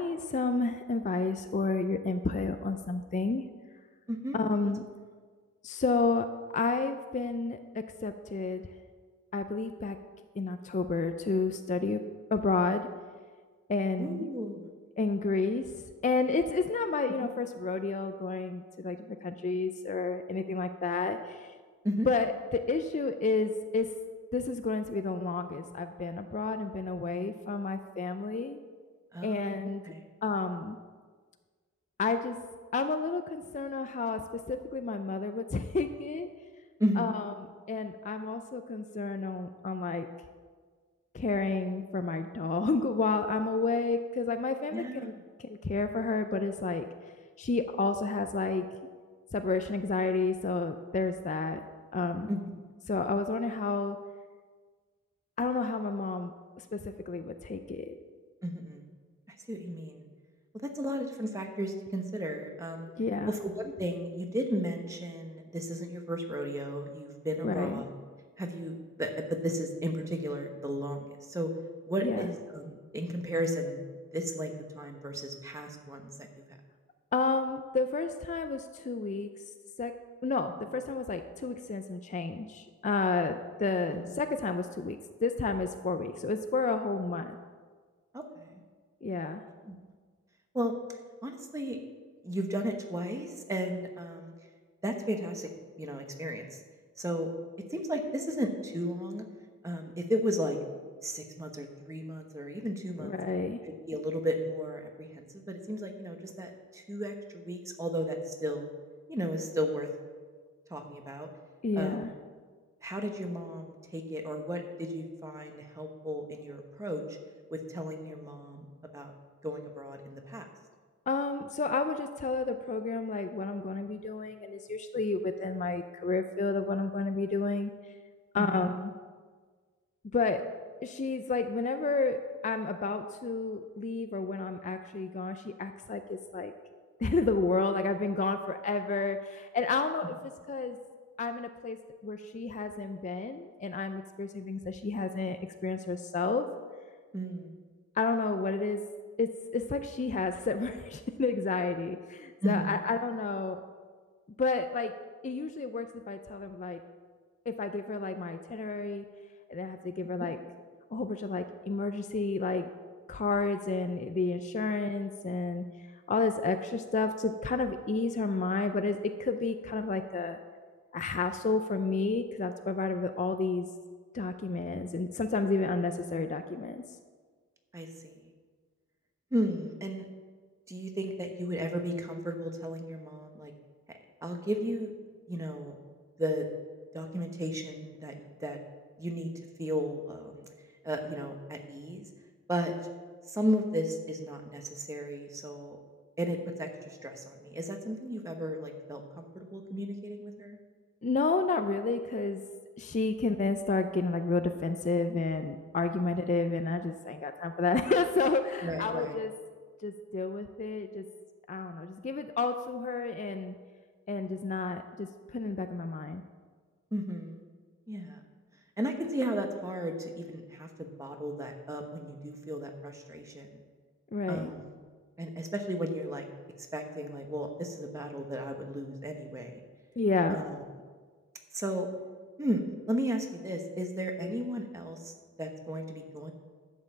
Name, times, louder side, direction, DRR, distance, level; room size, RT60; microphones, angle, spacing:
voice 1, 0.0-3.4 4.3-4.8 5.6-6.3 6.5-7.6 8.0-8.6 9.3-10.0 10.4-12.0 12.3-12.9 13.7-14.3 15.0-15.7 16.0-21.5 22.1-23.9 24.3-28.6 29.2-29.8 30.2-30.8 32.0-32.4 32.7-36.3 37.0-37.3 37.7-40.1 41.1-45.1 45.6-46.8 47.4-48.7 49.3-51.6 51.9-52.3 52.9-54.0 55.4-56.3 56.7-57.9 63.0-63.3 67.4-67.8 72.0-72.3 77.1-79.3 79.8-79.9 80.2-87.4 89.0-89.4 103.0-103.6 111.6-112.1 121.1-127.7 128.3-128.9 130.1-130.4 130.8-132.2 132.4-136.5 137.0-140.2 140.5-140.8 141.2-141.8 142.0-146.5 148.0-148.8 149.2-153.6 154.4-154.9 155.2-156.8 157.5-159.0 159.5-160.4 160.9-162.7 163.1-165.6 166.1-170.4 170.9-173.7 174.1-176.8 201.0-202.4 202.8-209.3 209.8-211.0 211.5-213.5 214.1-216.2 224.1-224.5 230.0-230.4, left 4 dB, 35° left, 9 dB, 0.4 m, -31 dB
voice 2, 14.0-14.7 21.8-22.1 29.1-30.1 36.8-37.1 44.7-45.2 52.3-52.4 58.4-58.8 59.5-60.0 60.6-62.9 63.3-67.9 68.4-71.5 71.9-76.1 76.4-76.5 83.9-84.1 88.1-88.6 89.7-89.8 90.5-90.7 91.2-91.8 92.2-94.3 94.8-95.5 95.8-96.6 97.0-97.3 97.7-99.2 99.6-100.6 101.0-103.1 103.6-108.7 109.1-109.9 110.7-111.3 111.8-112.1 112.8-117.2 117.5-118.6 118.9-119.1 119.4-120.4 128.4-128.6 147.1-147.6 152.4-152.8 160.2-160.3 177.7-178.2 179.3-180.1 180.7-183.5 184.2-184.9 185.3-185.7 186.2-186.4 186.9-188.6 189.0-189.3 189.6-190.5 190.8-192.0 192.5-192.7 193.3-195.8 196.2-200.6 208.6-209.2 216.9-217.4 217.9-218.2 218.8-223.6 224.3-224.7 225.2-226.2 226.7-229.5 230.3-230.6 231.5-231.9 232.4-235.1 235.4-236.3, equal, 15° right, 4 dB, 1.0 m, -34 dB
11.5 x 5.5 x 7.2 m, 1.5 s
head